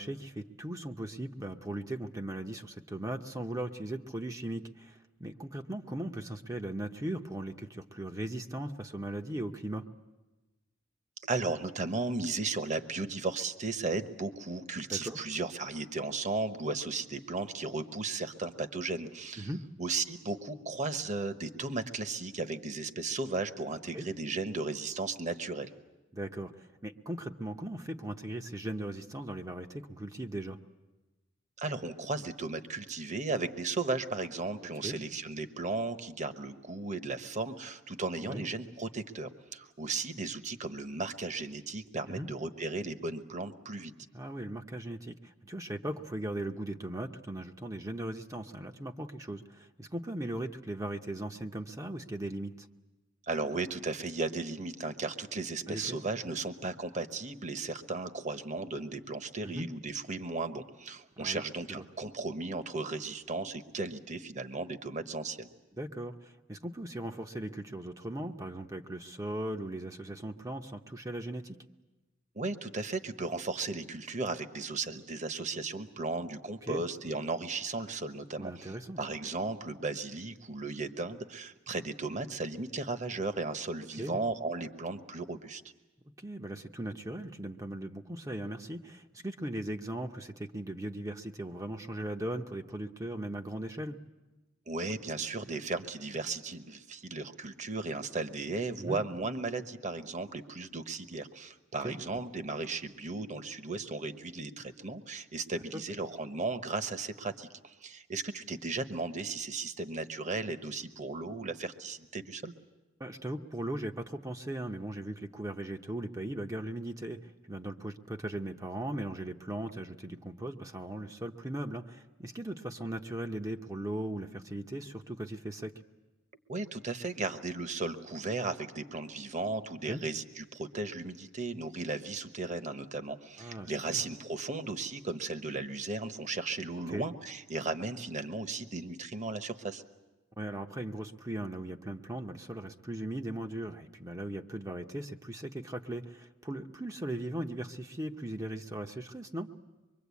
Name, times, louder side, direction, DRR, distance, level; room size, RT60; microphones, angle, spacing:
voice 1, 0.0-9.8 14.9-15.2 19.4-19.6 23.9-24.1 26.1-30.6 34.6-35.0 38.2-38.4 42.1-42.3 44.1-52.7 55.7-56.0 59.4-59.7 61.2-61.4 61.7-61.8 65.8-71.6 76.7-76.8 78.4-79.0 84.0-84.2 86.2-94.0 98.8-99.0 101.8-102.0 105.7-105.8 113.0-125.7 129.9-130.0 133.4-134.0 136.9-137.1 140.4-149.5, right 1 dB, 15° right, 4 dB, 0.8 m, -38 dB
voice 2, 11.2-19.5 19.8-25.7 31.6-43.9 53.3-65.5 72.3-85.6 94.7-112.5 126.5-139.8, right 3 dB, 40° right, 10 dB, 1.1 m, -35 dB
25.0 x 23.0 x 8.4 m, 1.1 s
head